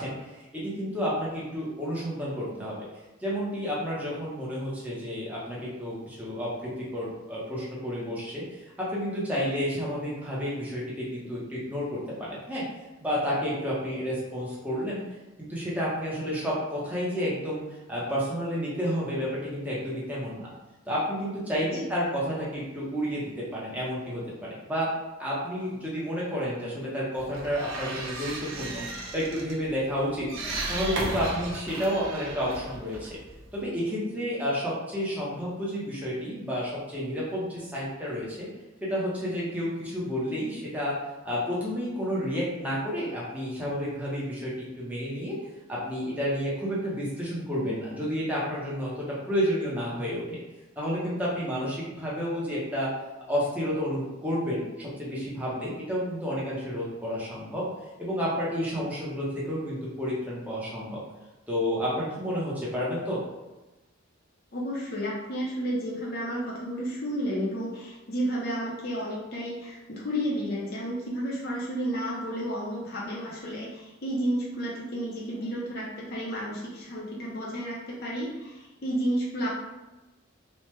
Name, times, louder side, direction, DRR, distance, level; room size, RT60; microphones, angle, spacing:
voice 1, 0.0-2.8 3.2-12.6 13.0-15.0 15.4-17.6 17.9-20.5 20.9-24.9 25.2-28.8 29.1-30.3 30.7-33.2 33.5-38.5 38.8-40.9 41.2-45.4 45.7-50.4 50.8-52.9 53.3-57.6 58.0-61.0 61.5-63.2, equal, 5° right, -7 dB, 0.6 m, -30 dB
sound 1, 27.2-33.6, right 2 dB, 70° right, 0.6 m, -36 dB
voice 2, 64.5-79.5, equal, 50° left, -5 dB, 0.5 m, -31 dB
3.1 x 2.1 x 3.1 m, 1.1 s
head